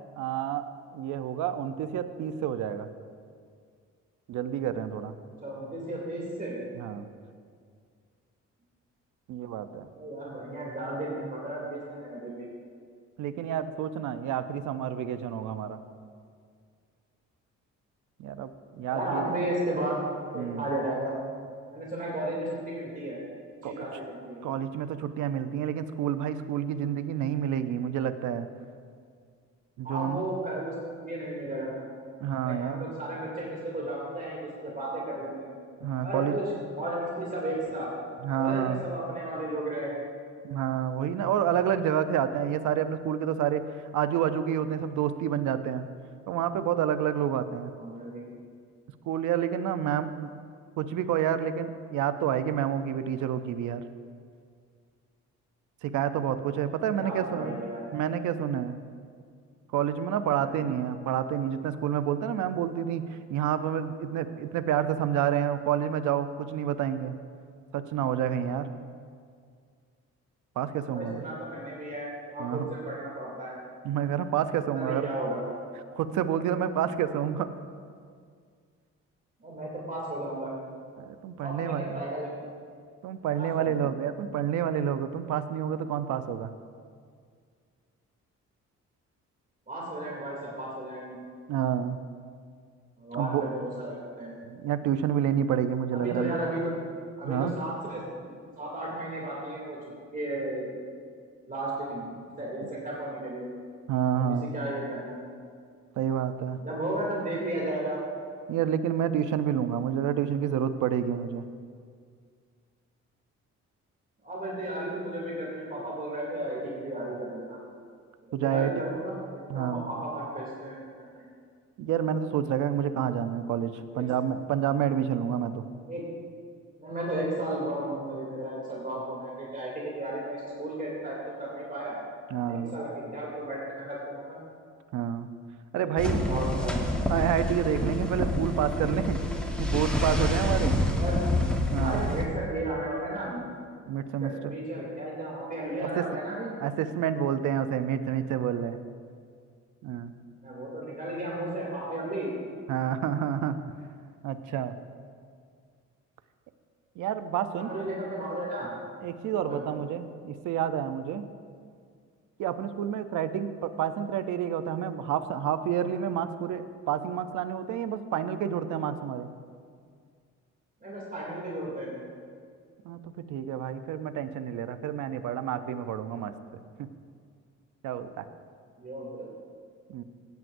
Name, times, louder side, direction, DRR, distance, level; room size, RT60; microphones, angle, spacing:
voice 1, 0.2-0.6 0.9-2.9 4.3-5.1 6.8-7.1 9.3-9.9 13.2-15.8 18.2-18.5 18.8-19.3 20.3-20.7 23.6-23.7 24.4-28.5 29.8-30.2 32.2-32.9 35.8-36.4 38.2-38.8 40.4-43.6 43.9-45.9 46.3-47.7 49.1-50.3 50.8-53.8 55.8-57.5 57.9-58.8 59.7-63.0 63.3-67.2 67.7-68.7 70.6-71.2 72.4-72.7 73.8-75.1 75.9-77.5 81.1-82.0 83.0-86.5 91.5-92.0 93.1-93.5 94.5-96.4 97.2-97.5 103.9-104.5 106.0-106.6 108.5-111.4 118.3-118.7 119.5-119.9 121.8-125.6 132.3-132.7 134.9-135.3 135.7-136.4 137.1-139.2 139.6-140.8 141.7-142.1 143.9-144.5 145.8-146.0 146.6-148.8 149.8-150.1 152.7-153.6 154.2-154.8 157.0-157.9 159.0-161.3 162.4-169.3 172.8-176.9 177.8-178.3 179.9-180.0, right 9 dB, 80° right, 11 dB, 0.7 m, -29 dB
voice 2, 5.4-6.6 9.9-12.5 18.9-20.0 20.3-21.2 21.7-23.2 23.6-24.4 29.8-31.9 32.4-35.6 36.0-37.9 38.3-40.1 47.8-48.2 56.7-57.8 60.4-60.7 70.9-73.6 74.7-75.4 79.4-80.5 81.4-82.3 83.3-83.9 89.7-91.2 93.0-94.4 95.9-96.7 97.2-99.8 100.1-100.7 101.5-102.1 102.4-103.5 104.1-105.2 106.6-108.0 114.2-117.6 118.2-121.1 123.9-124.1 125.9-126.1 126.8-132.0 132.5-134.4 136.0-136.8 140.9-141.2 141.7-143.4 143.8-143.9 144.2-146.5 150.4-152.3 157.6-158.7 159.4-159.7 170.8-172.0 178.8-179.3, right 1 dB, 30° right, -5 dB, 2.8 m, -34 dB
sound 1, 136.0-142.2, left 1 dB, 5° left, 1.2 m, -28 dB
16.0 x 9.2 x 2.6 m, 2.1 s
cardioid pair, 90°, 30 cm